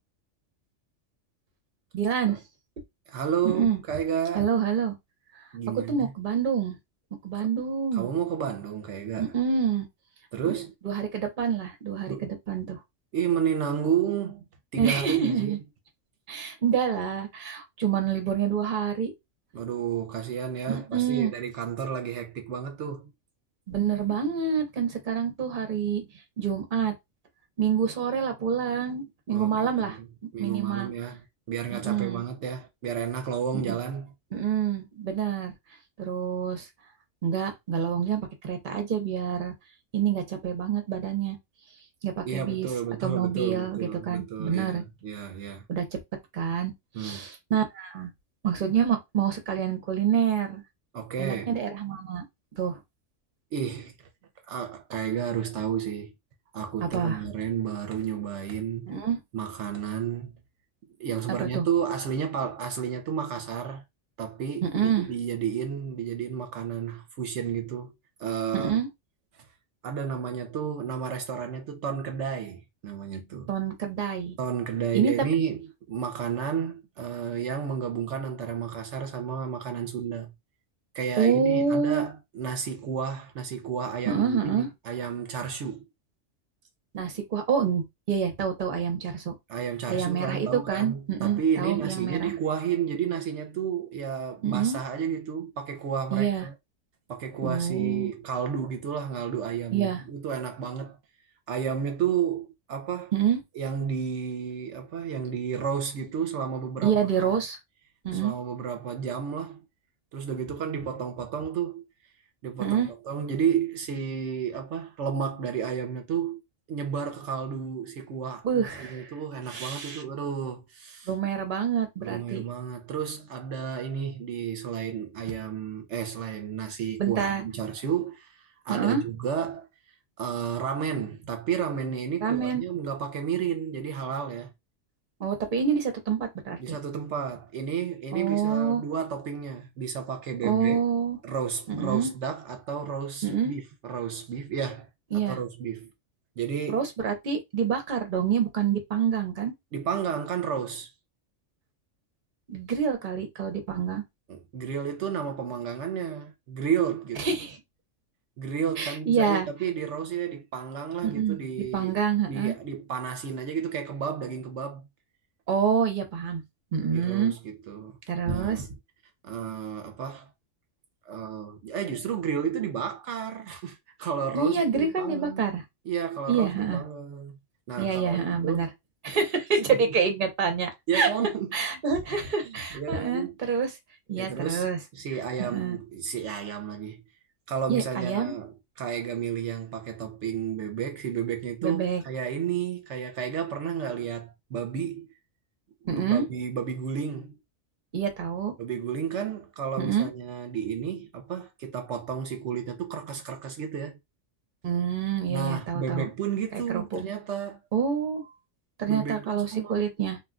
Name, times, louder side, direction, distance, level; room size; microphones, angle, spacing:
voice 1, 1.9-2.4 3.4-3.8 4.3-4.9 5.7-6.8 7.2-8.1 9.2-9.9 10.4-10.5 10.8-12.8 14.8-15.6 16.3-19.1 20.7-21.3 23.7-26.1 26.4-26.9 27.6-30.0 30.4-30.9 31.7-32.2 33.5-33.8 34.3-35.5 36.0-36.7 37.2-39.5 39.9-41.4 42.0-42.7 43.0-44.8 45.7-45.8 46.3-46.7 47.0-48.1 48.4-50.6 51.2-52.2 52.6-52.8 56.9-57.2 58.9-59.2 61.3-61.7 64.6-65.1 68.5-68.9 73.5-74.4 74.9-75.1 81.2-82.1 84.1-84.7 86.9-89.3 89.9-92.3 94.4-94.8 96.1-96.5 97.4-98.1 99.7-100.0 103.1-103.4 106.8-107.6 108.0-108.3 112.6-112.9 118.4-119.1 119.5-120.0 121.1-122.4 127.0-127.4 128.7-129.0 132.2-132.6 135.2-136.8 138.1-138.8 140.4-141.2 141.7-142.1 143.2-143.5 145.1-145.4 146.7-149.5 152.5-154.0 157.2-157.6 158.8-159.5 161.0-161.4 161.7-162.5 165.5-166.4 166.7-167.3 168.1-168.6 174.3-175.6 176.3-176.8 177.8-178.7 179.0-181.1 181.5-183.7 184.1-184.8 185.4-185.8 187.7-188.3 191.6-192.0 195.9-196.2 197.9-198.5 199.8-200.1 204.6-206.1 206.5-207.0 207.7-208.3 208.8-210.2, right 7 dB, 45° right, 0.8 m, -27 dB
voice 2, 3.1-4.5 5.5-6.1 7.3-7.5 7.9-9.3 10.3-10.7 12.1-12.3 13.1-14.4 14.7-15.6 19.5-23.1 29.3-30.1 30.3-34.1 42.3-45.6 46.9-47.3 50.9-51.5 53.5-54.1 54.5-56.1 56.5-58.9 59.3-60.3 61.0-63.8 64.2-67.9 68.2-68.8 69.8-73.5 74.4-75.6 75.9-80.3 80.9-85.9 89.5-96.5 97.1-101.0 101.5-103.1 103.5-107.4 108.1-109.6 110.1-111.8 112.4-116.4 116.7-121.1 122.0-129.7 130.2-134.5 136.6-140.8 141.2-144.9 145.1-145.9 146.4-146.8 149.7-150.9 154.3-157.4 158.4-162.0 162.3-164.8 166.8-168.0 168.2-168.7 169.2-170.3 171.1-175.5 175.9-177.4 177.7-178.7 179.7-179.9 180.9-181.5 182.4-183.5 184.2-187.0 187.5-188.5 188.8-195.1 195.8-197.4 198.6-204.0 205.3-207.6 208.9-209.9, right 8 dB, 75° right, 0.9 m, -31 dB
2.4 x 2.2 x 3.6 m
omnidirectional pair, 1.3 m